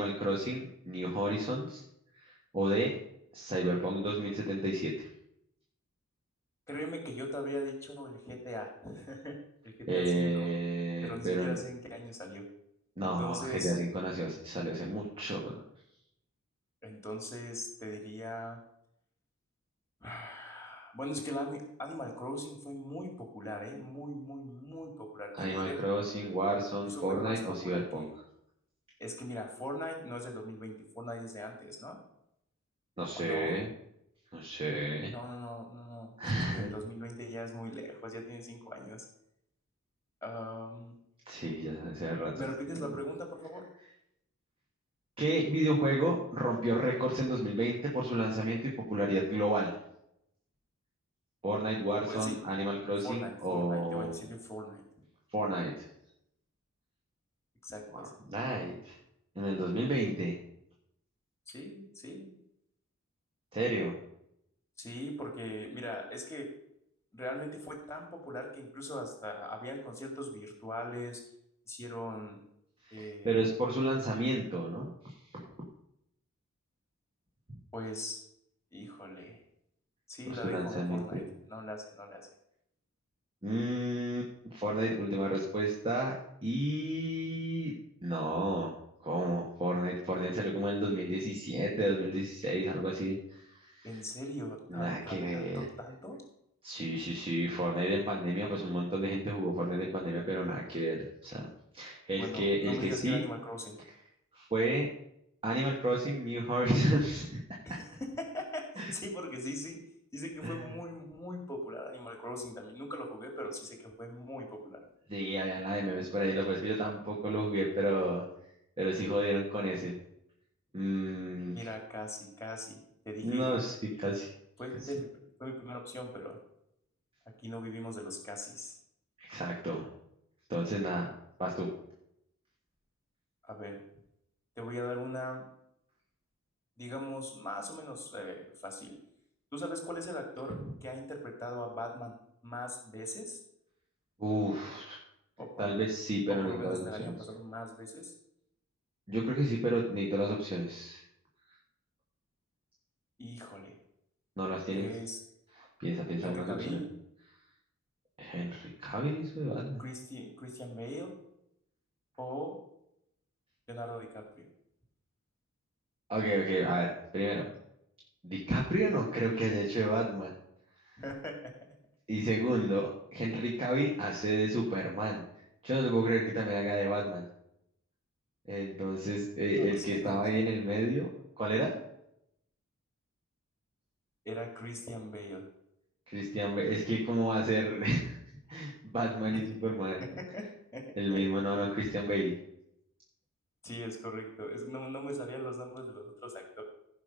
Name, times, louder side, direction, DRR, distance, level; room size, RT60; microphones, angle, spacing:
voice 1, 0.0-1.8 2.2-3.0 3.3-5.1 9.9-11.6 13.0-15.5 25.4-28.1 33.0-33.7 34.3-35.1 36.2-36.7 41.2-42.5 42.7-42.9 45.2-49.7 51.4-54.2 55.3-55.9 58.3-58.9 59.3-60.3 63.5-64.0 72.8-75.5 80.3-81.3 83.4-86.2 86.4-87.7 88.0-88.8 89.0-94.0 94.7-95.6 96.6-101.5 101.7-103.2 104.3-104.9 105.4-107.4 107.7-107.8 108.8-108.9 110.4-110.6 115.1-118.2 118.8-119.9 120.7-121.6 123.2-124.3 129.2-129.9 130.5-131.1 131.4-131.7 140.6-140.7 144.2-145.0 145.6-147.1 149.1-151.0 154.4-154.9 155.8-156.8 158.2-159.8 166.1-167.5 168.2-170.3 172.1-175.2 175.6-177.3 178.5-181.1 181.4-181.8 186.1-188.2 188.5-190.1 191.0-192.3, right 1 dB, 25° right, -1 dB, 1.4 m, -32 dB
voice 2, 6.7-9.4 9.6-10.5 11.0-12.4 13.0-13.7 16.8-18.6 20.0-25.8 26.9-28.1 29.0-32.0 33.2-33.6 35.1-39.1 40.2-41.0 42.4-43.6 52.1-52.4 53.0-54.8 57.6-58.1 61.5-62.3 64.8-66.5 67.1-71.2 71.7-72.4 72.9-73.4 73.9-74.0 77.7-78.2 78.7-79.4 80.1-82.3 93.8-96.2 102.2-103.8 107.6-109.8 110.1-114.8 121.5-122.8 123.1-123.6 124.6-125.1 125.4-126.4 127.4-128.8 133.4-133.8 134.6-135.5 136.8-138.9 139.5-142.2 142.4-143.4 145.4-145.8 146.3-148.1 153.2-153.8 154.7-155.2 156.2-156.9 159.8-161.1 162.2-162.6 163.7-164.5 171.0-171.7 179.6-180.4 184.3-185.4 189.3-189.4 190.0-190.4 190.7-190.8 191.1-191.2 193.6-196.6, equal, 15° left, 2 dB, 2.0 m, -41 dB
15.5 x 5.2 x 5.3 m, 0.76 s
head